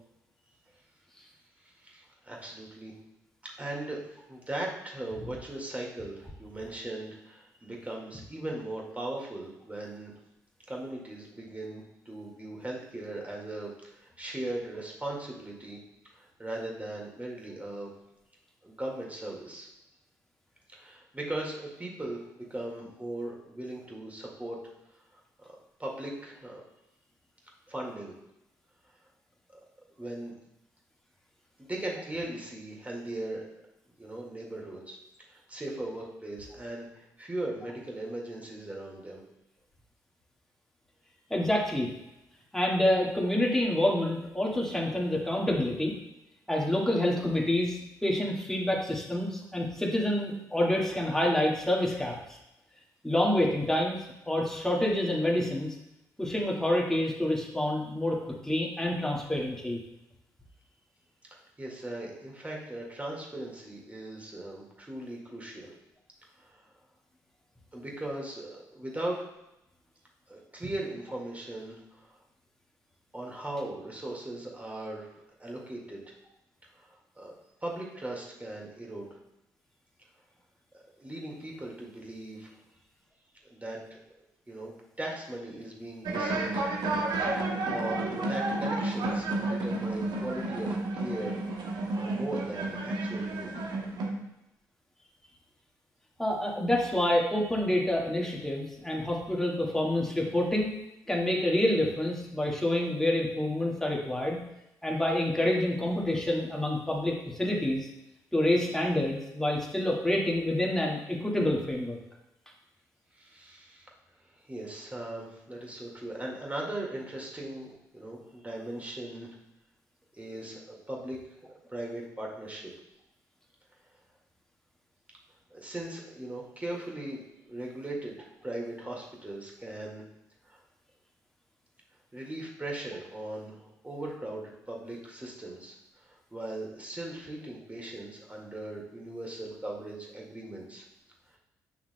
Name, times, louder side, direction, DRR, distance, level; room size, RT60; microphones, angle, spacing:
voice 1, 1.6-3.0 3.4-10.1 10.7-15.8 16.0-17.9 18.6-19.7 20.7-24.6 25.4-26.6 27.7-28.1 30.0-30.3 31.6-33.5 34.0-35.0 35.3-39.2 61.6-65.7 66.4-66.6 67.7-69.2 70.3-72.2 73.1-75.1 75.4-76.0 76.8-77.3 77.6-79.2 81.0-82.6 83.5-84.0 84.5-84.7 85.0-87.1 87.7-91.4 91.9-93.5 113.1-113.9 114.3-119.3 120.1-121.2 121.7-122.7 125.5-130.0 130.5-130.6 132.1-135.8 136.1-140.9, right 1 dB, 15° right, -1 dB, 1.8 m, -39 dB
voice 2, 41.3-41.9 42.5-45.9 46.5-52.4 53.0-55.7 56.2-59.8 96.2-100.7 101.1-104.4 104.8-107.9 108.3-112.0, left 1 dB, 5° left, -2 dB, 1.7 m, -27 dB
sound 1, 86.1-94.1, right 2 dB, 55° right, 1.1 m, -31 dB
7.4 x 5.8 x 2.2 m, 0.89 s
hypercardioid pair, 45°, 9 cm